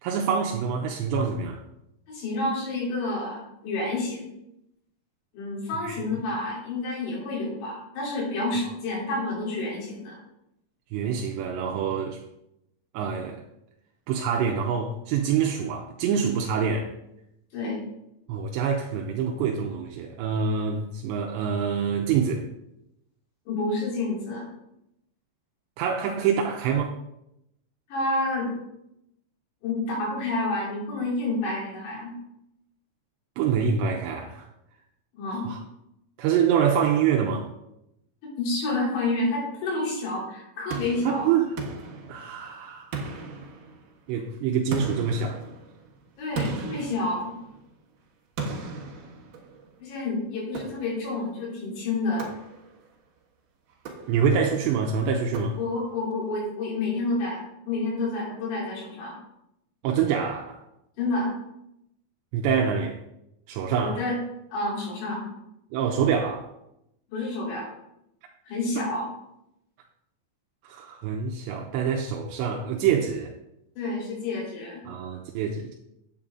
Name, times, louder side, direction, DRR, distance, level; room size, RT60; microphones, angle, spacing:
voice 1, 0.0-1.6 5.8-6.0 10.9-12.2 12.9-13.4 14.1-16.9 18.3-22.5 25.8-27.0 33.4-34.5 35.3-35.6 36.2-37.5 41.0-41.5 42.1-42.9 44.1-45.4 54.1-55.6 59.8-60.6 62.3-63.0 63.5-64.0 65.7-66.5 68.8-68.9 70.6-73.3 74.9-75.7, right 7 dB, 80° right, 2 dB, 2.7 m, -26 dB
voice 2, 2.1-4.3 5.3-10.2 17.5-17.8 23.5-24.5 27.9-28.5 29.6-32.2 35.1-35.5 38.2-41.3 46.2-47.4 49.8-52.3 55.6-59.2 61.0-61.3 63.8-64.2 64.5-65.3 67.1-67.7 68.5-69.1 73.8-74.8, left 2 dB, 70° left, -4 dB, 5.6 m, -29 dB
sound 1, 40.7-42.5 42.9-44.1 44.7-47.7 48.4-49.8 50.5-51.2 52.2-52.9 53.7-54.5 55.3-56.0, right 3 dB, 60° right, 2.7 m, -37 dB
8.9 x 8.6 x 3.7 m, 0.82 s
omnidirectional pair, 5.4 m